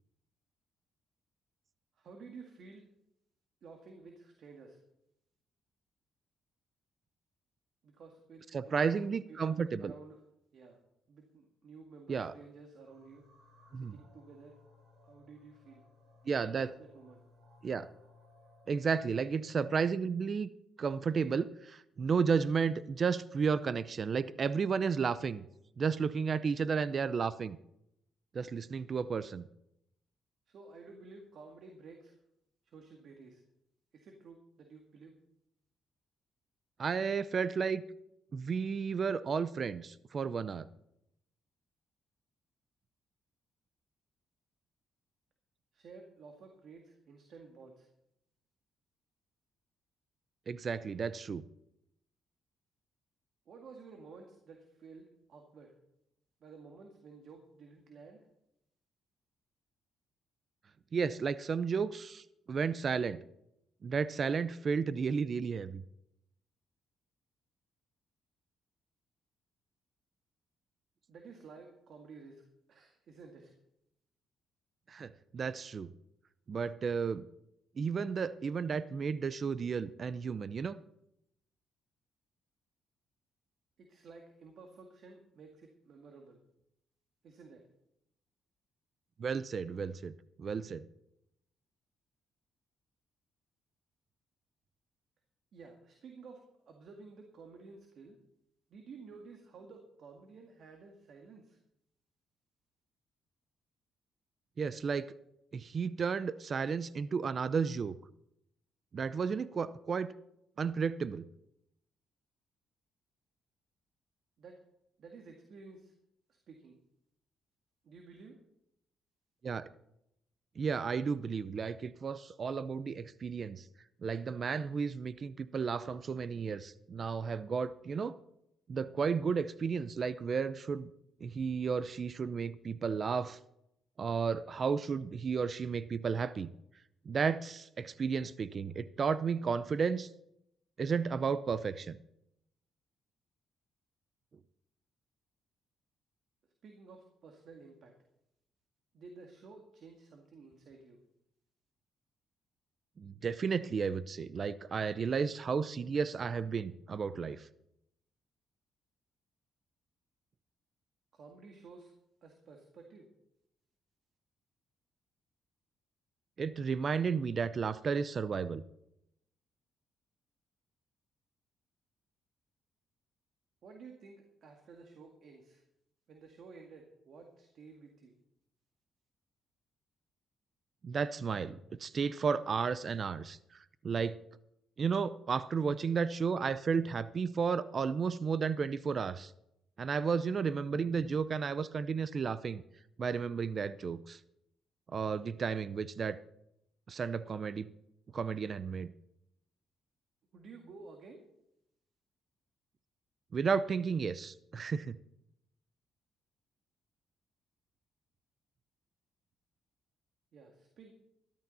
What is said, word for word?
How did you feel laughing with strangers? Because with new Surprisingly people comfortable. around, yeah, with new members, Yeah. strangers around you, Mhm. sitting together, how did you feel Yeah, that that moment? yeah, exactly. Like it's surprisingly comfortable. No judgment, just pure connection. Like everyone is laughing, just looking at each other and they are laughing, just listening to a person. So I do believe comedy breaks social barriers. Is it true that you believe? I felt like we were all friends for one hour. Shared laughter creates instant bonds. Exactly, that's true. What was your moments that felt awkward? Were the moments when joke didn't land? Yes, like some jokes went silent. That silent felt really, really heavy. That is live comedy risk, isn't it? That's true. But uh, even the even that made the show real and human, you know? It's like imperfection makes it memorable, isn't it? Well said, well said, well said. Yeah, speaking of observing the comedian skill, did you notice how the comedian handled silence? Yes, like he turned silence into another joke. That was, you know, qu- quite unpredictable. That that is experience speaking. Do you believe? Yeah, yeah, I do believe. Like it was all about the experience. Like the man who is making people laugh from so many years now have got, you know, the quite good experience. Like where should he or she should make people laugh, or how should he or she make people happy. That's experience speaking. It taught me confidence isn't about perfection. Speaking of personal impact, did the show change something inside you? Definitely, I would say. Like I realized how serious I have been about life. Comedy shows us perspective. It reminded me that laughter is survival. What do you think after the show ends? When the show ended, what stayed with you? That smile, it stayed for hours and hours. Like, you know, after watching that show, I felt happy for almost more than twenty-four hours. And I was, you know, remembering the joke and I was continuously laughing by remembering that jokes or the timing which that stand-up comedy comedian had made. Would you go again? Without thinking, yes. Yeah, speak.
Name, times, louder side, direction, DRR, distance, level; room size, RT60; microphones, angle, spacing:
voice 1, 2.0-2.8 3.6-4.8 7.8-9.0 9.3-10.2 10.5-10.8 11.1-13.3 13.7-14.6 15.0-15.8 16.4-17.2 30.5-32.1 32.6-33.4 33.9-35.1 45.7-47.9 53.5-55.8 56.4-58.2 71.1-73.5 83.8-86.4 87.2-87.6 95.5-98.2 98.7-101.6 114.4-114.6 115.0-115.9 116.3-116.8 117.8-118.4 146.6-147.9 148.9-151.0 161.1-161.9 162.2-163.1 173.6-175.6 176.1-178.1 200.3-201.2 210.3-210.9, right 4 dB, 65° right, 3 dB, 1.9 m, -53 dB
voice 2, 8.5-9.9 12.1-12.3 13.7-13.9 16.3-16.7 17.6-17.9 18.7-20.5 20.8-25.5 25.8-27.6 28.3-29.4 36.8-37.8 38.3-40.7 50.5-51.4 60.9-63.2 63.8-65.8 74.9-75.9 76.5-77.3 77.8-80.8 89.2-90.9 104.6-105.1 105.5-107.9 108.9-110.1 110.6-111.3 119.4-119.7 120.6-123.6 124.0-128.1 128.7-130.9 131.2-133.4 134.0-136.5 137.1-140.1 140.8-142.0 153.0-157.5 166.4-168.6 180.8-183.6 183.8-184.2 184.8-189.3 189.8-192.6 193.0-194.2 194.9-196.2 196.9-197.7 198.1-198.9 203.3-205.0, right 6 dB, 45° right, 16 dB, 0.6 m, -33 dB
sound 1, 12.8-19.0, left 2 dB, 85° right, 3.9 m, -62 dB
13.5 x 13.0 x 4.1 m, 0.80 s
cardioid pair, 90°, 0 cm